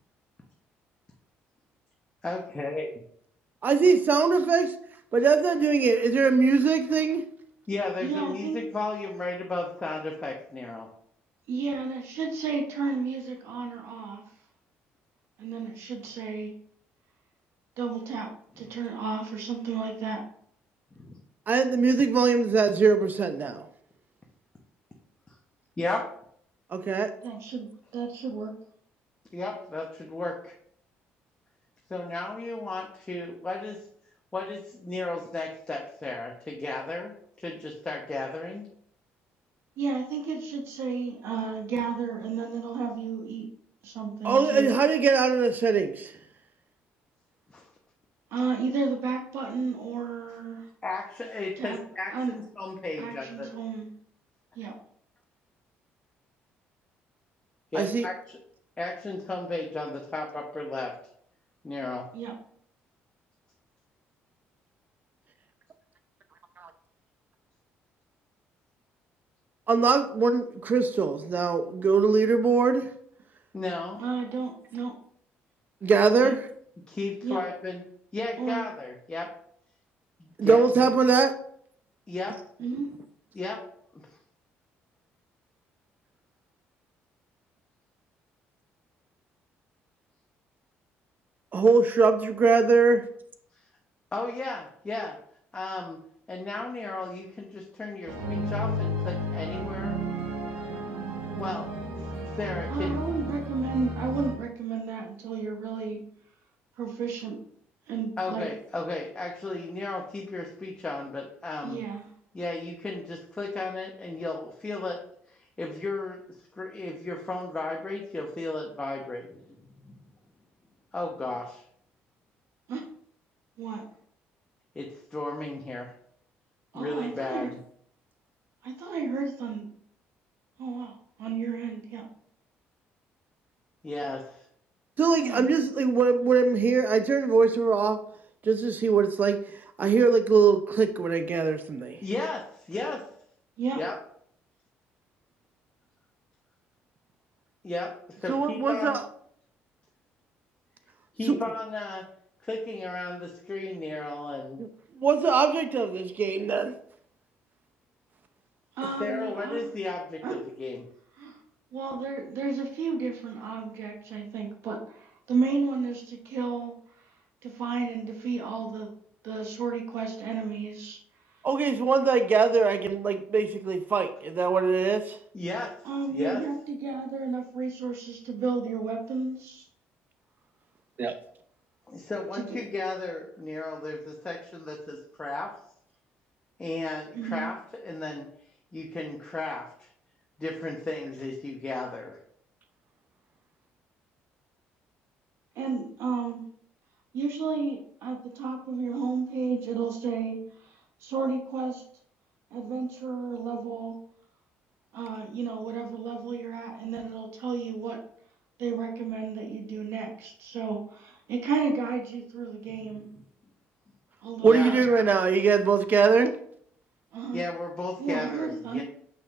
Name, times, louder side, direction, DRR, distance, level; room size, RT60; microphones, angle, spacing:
voice 1, 2.2-2.9 7.7-10.9 21.0-21.2 25.8-26.1 29.3-30.5 31.9-33.8 34.3-38.7 47.5-47.7 50.8-53.5 57.7-58.4 58.8-61.0 61.6-62.1 73.5-74.0 76.2-76.3 76.9-77.8 78.1-79.3 80.2-80.9 82.1-82.4 83.3-83.6 94.1-95.2 95.5-96.0 96.3-100.0 101.3-102.1 102.3-103.0 108.2-111.8 112.3-115.0 115.6-116.2 116.5-119.6 119.8-119.9 120.9-121.6 124.7-125.9 126.7-127.6 133.8-134.4 142.0-143.1 143.8-144.0 147.6-149.0 151.1-152.1 152.4-154.6 159.0-160.9 175.3-175.8 176.1-176.4 181.9-185.5 186.6-188.3 188.7-189.9 190.4-192.2 212.7-213.1 214.4-214.8 217.3-218.8, left 2 dB, 20° left, -1 dB, 1.1 m, -34 dB
voice 2, 3.6-4.7 5.1-7.2 21.5-23.7 26.7-27.1 44.2-46.1 57.7-58.1 66.6-66.7 69.7-72.8 75.8-76.5 80.4-81.3 91.5-93.0 135.0-138.0 138.4-139.4 139.8-142.0 148.3-149.0 151.3-151.4 154.6-154.7 154.9-156.7 171.4-175.2 181.0-181.1 214.4-216.3, right 5 dB, 40° right, 9 dB, 0.8 m, -22 dB
voice 3, 8.0-8.6 11.5-14.2 15.4-16.5 17.8-20.2 27.2-28.5 39.8-43.5 43.8-44.7 48.3-50.7 51.6-51.8 52.1-52.3 53.0-53.9 54.6-54.7 62.1-62.3 74.0-74.9 77.2-77.4 78.4-78.7 82.6-82.9 102.7-106.0 106.8-107.4 107.9-108.5 111.6-112.1 122.7-122.9 123.6-123.8 126.7-127.5 128.6-129.7 130.6-132.1 135.2-135.5 143.6-143.8 158.8-159.7 160.2-160.3 161.2-161.4 161.7-166.7 167.4-168.9 169.2-171.0 175.8-179.7 182.3-182.6 187.1-187.5 195.5-196.5 197.1-200.4 201.0-201.8 202.5-204.0 204.9-208.0 208.6-213.1 214.2-214.8 217.1-217.4 218.0-218.8, right 5 dB, 75° right, 3 dB, 1.1 m, -32 dB
sound 1, 98.1-104.3, equal, 90° right, 1.5 m, -33 dB
6.7 x 5.7 x 2.6 m, 0.62 s
cardioid pair, 100°, 5 cm